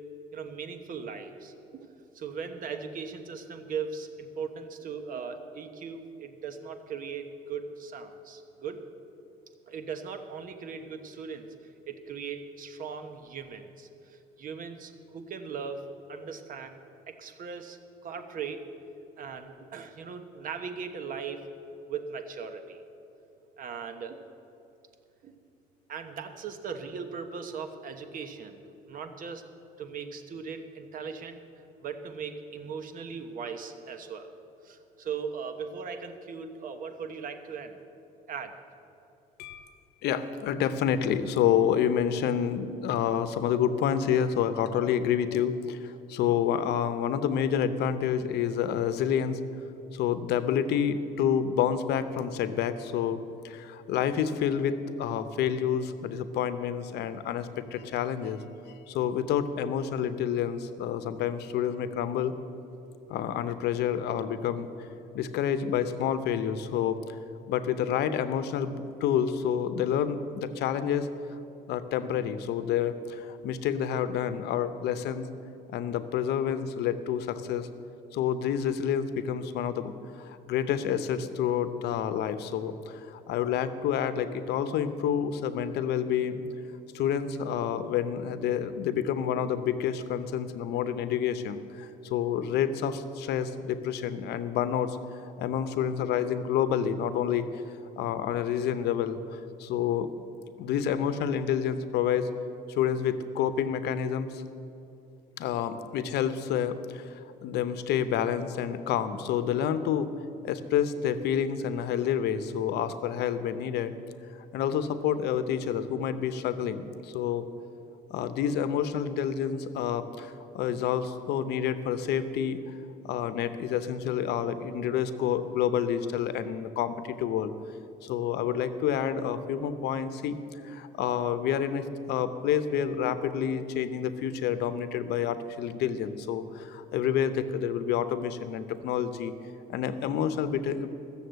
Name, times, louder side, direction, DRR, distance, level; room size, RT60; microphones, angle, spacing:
voice 1, 0.3-1.9 2.1-8.8 9.7-11.5 11.9-15.8 16.1-16.8 17.1-18.6 19.2-21.4 21.9-22.8 23.6-24.2 25.2-25.3 25.9-28.6 28.9-29.4 29.8-31.4 31.8-34.3 34.6-37.8 38.3-38.6, right 6 dB, 55° right, 7 dB, 1.2 m, -39 dB
voice 2, 39.4-49.4 49.9-58.4 58.9-62.3 63.1-64.9 65.1-67.2 67.5-71.1 71.7-75.2 75.7-77.7 78.1-86.4 86.9-97.5 98.0-100.1 100.6-102.3 102.7-104.4 105.4-110.1 110.4-113.9 114.5-117.5 118.1-122.7 123.0-127.5 128.0-130.4 130.6-139.3 139.7-140.9, left 8 dB, 75° left, 12 dB, 0.8 m, -29 dB
14.5 x 7.1 x 8.0 m, 2.8 s
cardioid pair, 110°, 17 cm